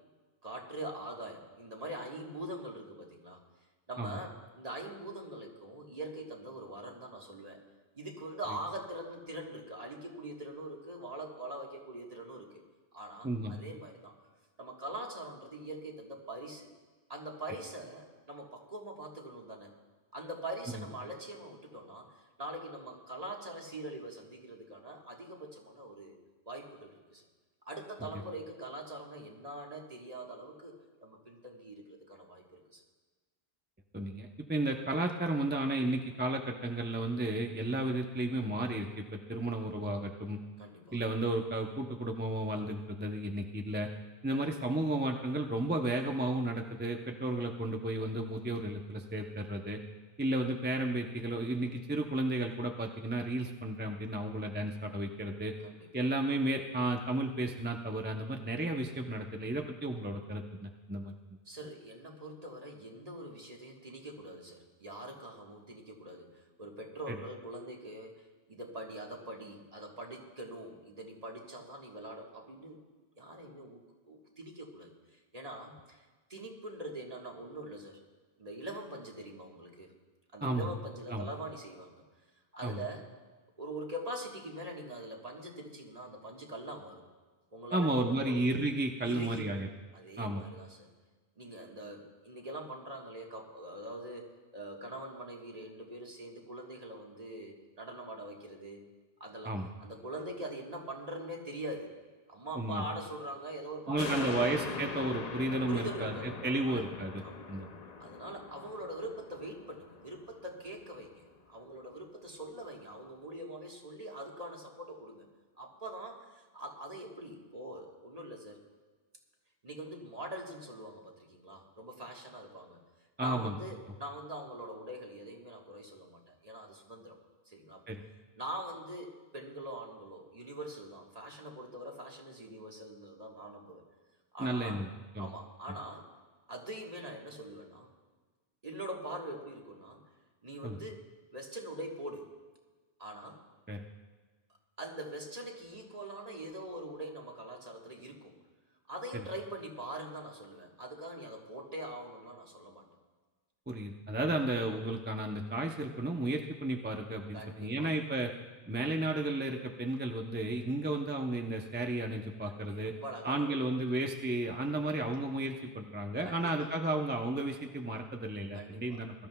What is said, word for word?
காற்று, ஆகாயம் இந்த மாரி ஐம்பூதங்கள் இருக்கு பார்த்தீங்களா? நம்ம ஆமா. இந்த ஐம்பூதங்களுக்கும் இயற்கை தந்த ஒரு வரம் தான் நான் சொல்லுவேன். இதுக்கு வந்து சரி. ஆகத்திறன் திறன் இருக்கு. அழிக்கக்கூடிய திறனும் இருக்கு. வாழ வாழ வைக்கக்கூடிய திறனும் இருக்கு. ஆனா, உண்ம. அதே மாரி தான். நம்ம கலாச்சாரம்ன்றது இயற்கை தந்த பரிசு. அந்த சரி. பரிச நம்ம பக்குவமா பார்த்துக்கணும் தானே! அந்த பரிச நம்ம உண்மதான். அலட்சியமா விட்டுட்டோம்னா, நாளைக்கு நம்ம கலாச்சார சீரழிவ சந்திக்கிறதுக்கான அதிகபட்சமான ஒரு வாய்ப்புகள் இருக்கு சார். அடுத்த கண்டிப்பா. தலைமுறைக்கு கலாச்சாரம்னா என்னான்னு தெரியாத அளவுக்கு நம்ம பின்தங்கி இருக்கிறதுக்கான வாய்ப்பு இருக்கு சார். சொன்னீங்க. இப்ப இந்த கலாச்சாரம் வந்து ஆனா இன்னைக்கு காலகட்டங்கள்ல வந்து எல்லா விதத்திலயுமே மாறிருச்சு. இப்ப திருமண உறவாகட்டும், கண்டிப்பா, இல்ல வந்து ஒரு க கூட்டு குடும்பமா வாழ்ந்துகிட்டு இருந்தது இன்னைக்கு இல்ல. இந்த மாரி சமூக மாற்றங்கள் ரொம்ப வேகமாவும் நடக்குது. பெற்றோர்கள கொண்டு போய் வந்து முதியோர் இல்லத்துல சேர்த்துறது. இல்ல வந்து பேரன் பேத்திகளோ இன்னைக்கு சிறு குழந்தைகள் கூட பார்த்தீங்கன்னா, ரீல்ஸ் பண்றேன் அப்படின்னு அவங்கள டான்ஸ் ஆட வைக்கிறது. கண்டிப்பா. எல்லாமே மே அ தமிழ் பேசினா தவறு. அந்த மாரி நெறைய விஷயம் நடக்குது. இத பத்தி உங்களோட கருத்து என்ன? இந்த மாரி. சார் என்ன பொறுத்தவரை எந்த ஒரு விஷயத்தையும் திணிக்கக்கூடாது சார். யாருக்காகவும் திணிக்கக்கூடாது. ஒரு சரி. பெற்றோர்கள் குழந்தைக்கு இத படி, அத படி, அத படிக்கணும். இத நீ படிச்சா தான் நீ விளையாட அப்படின்னு யாரையுமே ஊ ஊ திணிக்கக்கூடாது. ஏன்னா, திணிப்புன்றது என்னன்னா ஒண்ணும் இல்ல சார். இந்த இலவம் பஞ்சு தெரியுமா உங்களுக்கு? அந்த ஆமா, இலவம் பஞ்சுல ஆமா, தலவாணி செய்வாங்க. அதுல ஆமா. ஒரு ஒரு கெப்பாசிட்டிக்கு மேல நீங்க அதுல பஞ்ச திணிச்சீங்கன்னா, அந்த பஞ்சு கல்லா மாறும். உங்களால ஆமா. ஒரு மாரி நகர்த்த இறுகி கல் மாரி இறுகி ஆயிரும். அதே ஆமா. மாரி தான் சார். நீங்க இந்த இன்னைக்கெல்லாம் பண்றாங்களே கப் அதாவது அ கணவன், மனைவி ரெண்டு பேரும் சேர்ந்து குழந்தைகள வந்து நடனம் ஆட வைக்கிறது, அதெல்லாம். ஆமா. அந்த குழந்தைக்கு அது என்ன பண்றதுன்னே தெரியாது. அம்மா, அப்பா ஆட உண்மதான். சொல்றாங்க. ஏதோ ஒரு பாட்டு உங்களுக்கு அந்த போடுறாங்க. வயசுக்கேத்த ஒரு புரிதலும் புரிதலும் இருக்காது. இருக்காது. தெளிவும் கண்டிப்பா, இருக்காது. ஆமா. அந்த அதனால அவங்களோட விருப்பத்த வெயிட் பண்ணுங்க. விருப்பத்த கேட்க வைங்க. அவங்களோட விருப்பத்த சொல்ல வைங்க. அவங்க மூலியமாவே சொல்லி அதுக்கான சப்போர்ட்ட குடுங்க. அப்பதான் அ அத எப்படி இப்போ ஒண்ணும் இல்ல சார். இன்னைக்கு வந்து மாடல்ஸ்ன்னு சொல்லுவாங்க பார்த்திருக்கீங்களா? ரொம்ப ஃபேஷனா இருப்பாங்க. நான் ஆமாங்க. வந்து ஆமா. நான் வந்து அவங்களோட உடைகள் எதையுமே நான் குறை சொல்ல மாட்டேன். ஏன்னா அது சுதந்திரம். சரிங்களா? சரி. நான் வந்து பெண்களோ, ஆண்களோ யுனிவர்சல் தான். ஃபேஷன பொறுத்தவரை ஃபேஷன் இஸ் யுனிவர்சல்ன்னு தான் நான் நம்புவேன். ஆனா நல்ல எண்ணம். ஆமா. ஆமா. ம். ஆனா அதையுமே நான் என்ன சொல்லுவேன்னா, என்னோட பார்வை எப்படி இருக்கும்னா, நீ சொல்லுங்க. வந்து வெஸ்டர்ன் உடை போடு. ஆனா சரி. அந்த வெஸ்டர்னுக்கு ஈக்குவலான ஏதோ ஒரு உடை நம்ம கலாச்சாரத்துல இருக்கும். அதையும் சரி. ட்ரை பண்ணி பாருன்னு தான் நான் சொல்லுவேன். அதுக்காக நீ அத போட்டே ஆகணும்லாம் நான் சொல்ல மாட்டேன். புரியுது. அதாவது அந்த உங்களுக்கான அந்த சாய்ஸ் இருக்கணும். முயற்சி பண்ணி பாருங்க அப்படின்னு சொன்னீங்க. கண்டிப்பா, ஏன்னா, இப்ப மேலை நாடுகள்ல இருக்க பெண்கள் வந்து, இங்க வந்து அவங்க இந்த சாரி அணிஞ்சு கண்டிப்பா. பார்க்கறது, ரொம்ப அழகா ஆண்கள் வந்து வேஷ்டி அந்த மாரி அவங்க முயற்சி பண்றாங்க. ஆனா, கண்டிப்பா, அதுக்காக அவங்க அவங்க விஷயத்தையும் மறக்கதில்லைல்ல. கண்டிப்பா. ரெண்டையும் தானே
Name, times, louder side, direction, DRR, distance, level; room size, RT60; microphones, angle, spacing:
voice 1, 0.4-3.4 3.9-7.6 7.9-12.5 12.9-14.1 14.6-16.7 17.1-19.7 20.1-26.2 26.4-27.2 27.6-32.8 40.6-41.0 44.3-44.5 55.6-55.9 61.4-72.8 73.2-73.8 74.1-78.0 78.4-79.9 80.3-82.0 82.5-83.1 83.6-87.0 87.5-88.4 89.0-89.6 89.9-90.9 91.4-98.8 99.2-101.9 102.3-104.5 105.7-106.9 107.2-107.4 108.0-115.3 115.6-118.6 119.6-122.8 123.2-127.2 127.4-127.8 128.4-133.8 134.3-134.8 135.2-136.0 136.5-137.9 138.6-140.0 140.4-141.0 141.3-142.3 143.0-143.4 144.8-148.3 148.9-152.9 157.3-157.9 162.5-164.0 166.2-166.7 168.5-169.0, right 1 dB, 40° right, 0 dB, 1.6 m, -43 dB
voice 2, 13.2-13.5 20.7-20.8 28.0-28.1 33.9-40.4 40.9-43.9 44.2-49.8 50.2-55.5 55.9-61.1 67.1-67.2 80.4-80.7 81.1-81.3 82.6-82.8 87.7-89.7 90.2-90.4 99.4-99.7 102.6-102.8 103.9-107.7 123.2-123.5 127.9-128.0 134.4-134.9 135.2-135.3 140.6-140.8 143.7-143.8 153.7-158.3 158.7-162.9 163.2-169.3, right 1 dB, 10° right, 2 dB, 0.6 m, -33 dB
sound 1, 104.0-110.6 111.1-111.2, left 4 dB, 45° left, 0.7 m, -41 dB
22.5 x 13.0 x 2.3 m, 1.3 s
omnidirectional pair, 1.1 m